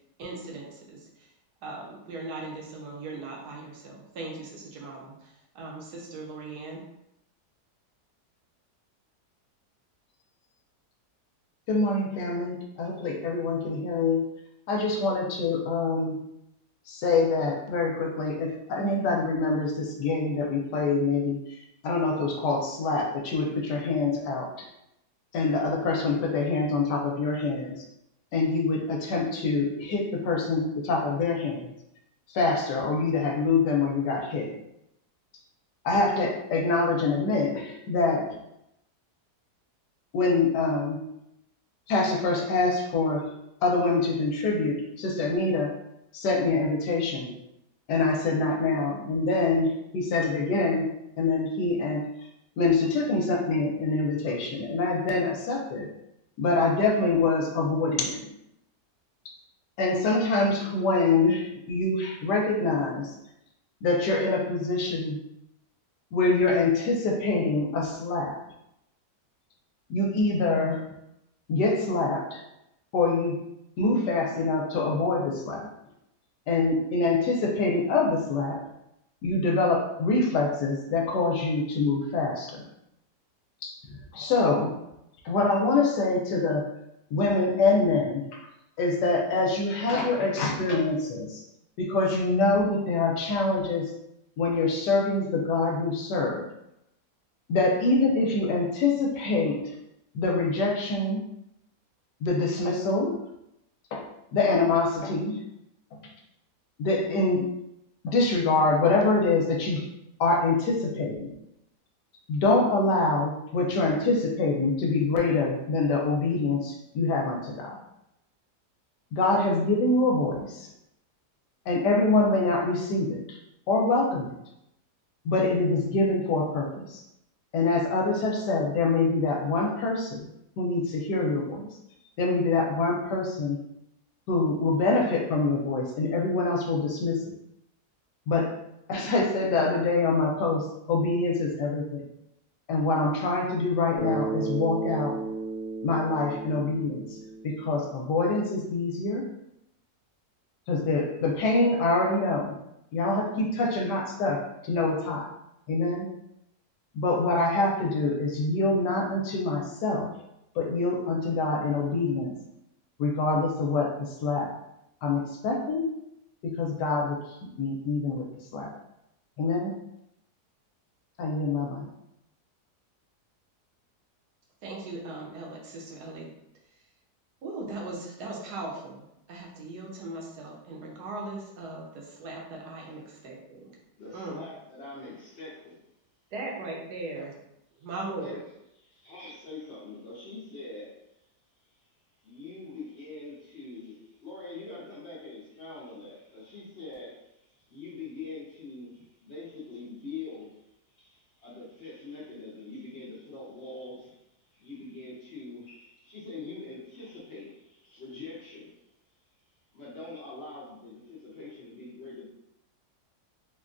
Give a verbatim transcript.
incidences. Um, we are not in this alone. You're not by yourself. Thank you, Sister Jamala. Um, Sister Lorianne. Good morning, family. Hopefully everyone can hear me. I just wanted to um, say that very quickly. If anybody remembers this game that we played, maybe, I don't know if it was called slap, but you would put your hands out and the other person would put their hands on top of your hands, and you would attempt to hit the person at the top of their hands faster, or you either had moved them or you got hit. I have to acknowledge and admit that when um, Pastor first asked for other women to contribute, Sister Anita sent me an invitation, and I said, not now. And then he said it again, and then he and Minister Tiffany sent me an invitation, and I then accepted, but I definitely was avoiding it. And sometimes when you recognize that you're in a position where you're anticipating a slap, you either get slapped or you move fast enough to avoid the slap. And in anticipating of the slap, you develop reflexes that cause you to move faster. So, what I want to say to the women and men is that as you have your experiences, because you know that there are challenges when you're serving the God you serve, that even if you anticipate the rejection, the dismissal, the animosity, the in disregard, whatever it is that you are anticipating, don't allow what you're anticipating to be greater than the obedience you have unto God. God has given you a voice, and everyone may not receive it or welcome it, but it is given for a purpose. And as others have said, there may be that one person who needs to hear your voice. There may be that one person who will benefit from your voice, and everyone else will dismiss it. But as I said the other day on my post, obedience is everything. And what I'm trying to do right now is walk out my life in obedience, because avoidance is easier. Because the, the pain, I already know. Y'all have to keep touching hot stuff to know it's hot. Amen? But what I have to do is yield not unto myself, but yield unto God in obedience, regardless of what the slap I'm expecting, because God will keep me even with the slap. Amen? I yield my mind. Thank you, um, Alex, Sister Ellie. Ooh, that was that was powerful. I have to yield to myself, and regardless of the slap that I am expecting. The mm. slap that I'm expecting. That right there, my Lord. And I want to say something, because she said you begin to, Lorianne, you got to come back and expound on that. Because she said you begin to basically build a defense mechanism. You begin to put up walls. You begin to, she said you anticipate rejection, but don't allow the anticipation to be greater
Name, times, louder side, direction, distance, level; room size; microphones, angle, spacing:
voice 1, 0.2-1.3 1.6-6.9 174.6-176.3 177.4-183.8 184.1-184.4 186.3-187.3 187.8-188.4, right 2 dB, 75° right, 1.2 m, -39 dB
voice 2, 11.7-14.2 14.7-16.2 16.9-21.4 21.8-24.7 25.3-27.8 28.3-31.7 32.3-34.5 35.8-38.3 40.1-41.0 41.9-43.3 43.6-45.7 46.1-47.3 47.9-50.9 51.2-52.0 52.6-55.9 56.4-58.2 59.8-63.1 63.8-65.2 66.1-68.3 69.9-70.8 71.5-72.4 72.9-73.4 73.8-75.7 76.5-78.6 79.2-82.6 83.6-83.7 84.1-84.7 85.2-86.7 87.1-88.2 88.8-91.4 91.8-93.9 94.4-96.4 97.5-99.7 100.1-101.2 102.2-103.1 103.9-104.0 104.3-105.4 106.8-107.5 108.0-109.8 110.2-111.3 112.3-117.8 119.1-120.7 121.7-123.4 123.7-124.3 125.2-127.0 127.5-130.3 130.6-131.7 132.2-133.6 134.3-137.2 138.3-138.5 138.9-142.0 142.7-145.1 145.8-147.0 147.4-149.2 150.7-152.5 152.9-155.3 155.7-156.1 156.9-160.1 160.6-162.3 163.0-163.9 164.2-164.5 165.0-165.9 166.4-167.2 167.6-168.2 168.5-168.7 169.4-169.7 171.2-171.9, left 3 dB, 85° left, 1.2 m, -25 dB
Bass guitar, 144.0-148.2, right 4 dB, 20° right, 0.7 m, -34 dB
voice 3, 184.0-185.8 188.2-188.4 189.0-190.9 192.2-197.1 197.7-198.9 199.2-200.5 201.4-204.1 204.6-207.5 207.9-208.7 209.7-212.3, left 3 dB, 60° left, 0.7 m, -43 dB
3.6 x 2.2 x 2.5 m
omnidirectional pair, 1.8 m